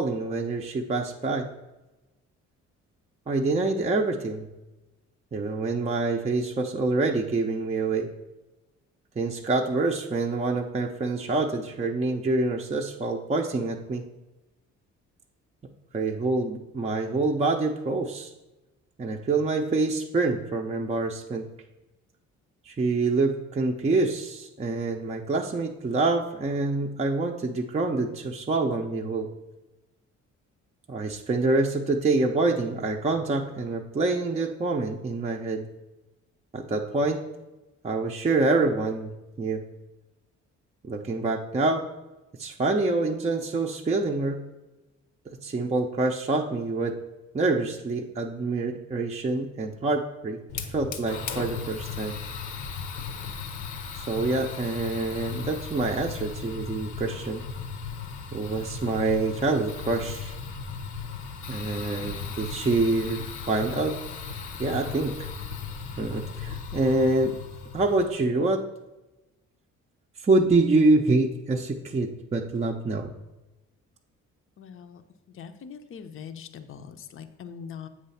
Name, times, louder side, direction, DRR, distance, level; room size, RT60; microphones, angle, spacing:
voice 1, 0.0-1.5 3.3-4.5 5.3-8.1 9.2-14.0 15.9-18.3 19.0-21.5 22.7-29.3 30.9-35.6 36.5-37.2 37.8-39.1 39.4-39.6 40.8-41.9 42.4-44.4 45.3-47.0 47.3-50.4 50.7-52.2 53.9-57.4 58.3-60.4 61.5-64.0 64.6-65.3 66.0-67.4 67.7-68.6 70.2-73.1, right 3 dB, 20° right, 1 dB, 0.5 m, -26 dB
Fire, 50.5-68.1, left 5 dB, 80° left, 0.8 m, -36 dB
voice 2, 74.6-75.0 75.3-77.9, left 7 dB, 45° left, 9 dB, 0.6 m, -42 dB
7.9 x 3.1 x 5.6 m, 1.0 s
cardioid pair, 90°, 30 cm